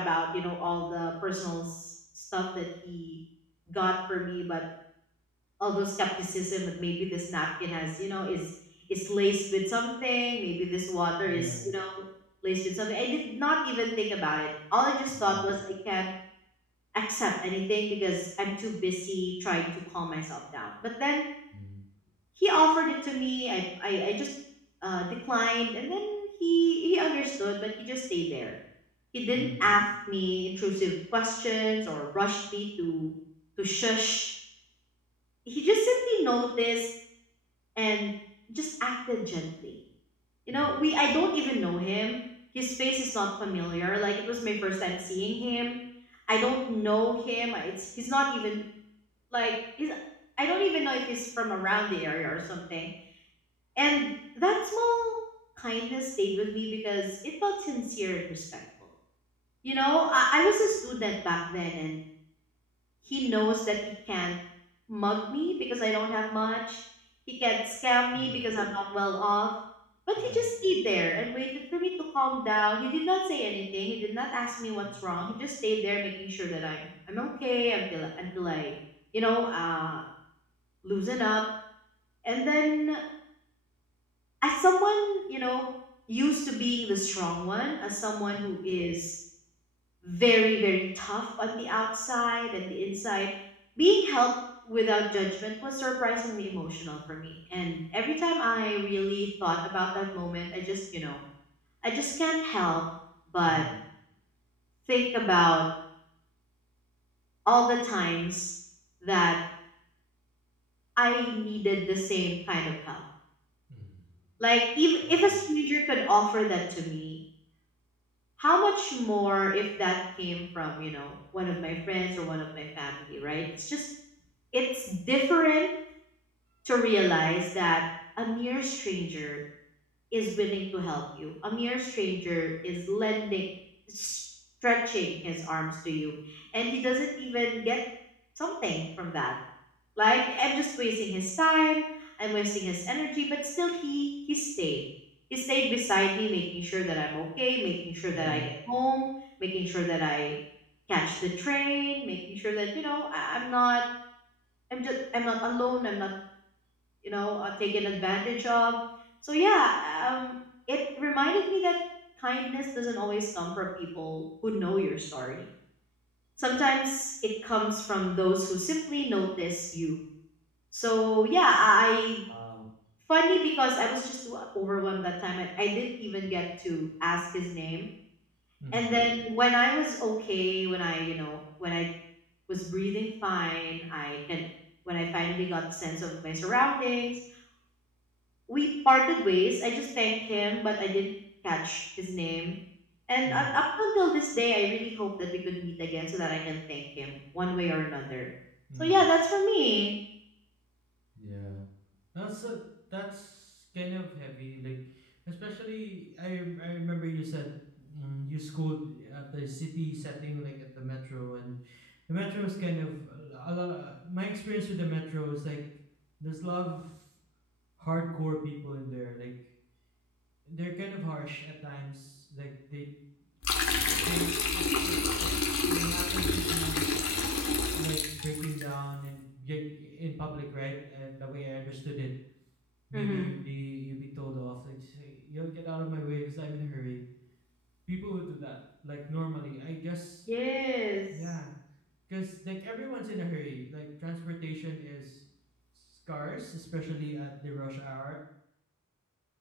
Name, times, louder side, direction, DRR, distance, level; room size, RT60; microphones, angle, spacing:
voice 1, 0.0-3.2 3.7-4.6 5.6-8.4 8.9-12.1 12.4-16.1 16.9-19.7 19.9-21.2 22.4-24.3 24.8-28.6 29.1-33.1 33.6-34.3 35.5-36.9 37.8-38.1 38.5-39.7 40.5-42.2 42.5-45.8 46.3-48.6 49.3-50.0 50.4-52.9 53.8-54.1 54.3-55.2 55.6-58.6 59.6-62.0 63.1-63.8 64.1-64.4 64.9-66.8 67.4-69.5 70.1-78.7 79.1-80.0 80.8-81.4 82.2-83.0 84.4-85.7 86.1-89.1 90.0-93.3 93.8-94.3 94.7-101.2 101.8-102.8 103.3-103.6 104.9-105.6 107.5-108.5 109.0-109.4 111.0-113.0 114.4-117.2 118.4-123.8 124.5-125.7 126.6-127.8 128.2-129.4 130.1-133.4 133.9-134.2 134.6-137.8 138.4-139.3 140.0-144.8 145.3-149.1 149.4-150.4 150.9-153.8 154.7-156.1 157.0-158.8 159.3-160.3 160.7-161.8 162.2-165.5 166.4-170.0 170.7-172.2 173.1-177.9 178.7-181.9 182.5-184.4 184.9-187.1 188.5-191.1 191.4-192.6 193.1-198.3 198.8-200.0 232.9-233.3 240.3-241.0, equal, 10° left, -2 dB, 4.4 m, -28 dB
voice 2, 11.2-11.7 15.1-15.4 21.5-21.8 29.3-29.7 40.5-40.7 68.2-68.5 70.2-70.4 74.8-75.0 88.3-88.6 103.5-103.8 113.7-113.9 115.0-115.4 148.1-148.5 172.3-172.7 176.3-176.4 178.6-178.9 193.3-193.5 198.7-199.0 201.2-201.6 202.1-202.6 202.9-215.6 216.2-216.9 217.8-219.3 220.5-222.9 223.7-225.3 225.7-226.9 227.7-232.1 232.9-237.0 237.9-240.2 241.1-241.5 242.1-245.2 246.1-248.1, right 1 dB, 45° right, -1 dB, 5.6 m, -38 dB
sound 1, 223.4-228.6, left 4 dB, 65° left, 2.7 m, -29 dB
17.5 x 6.7 x 9.9 m, 0.68 s
head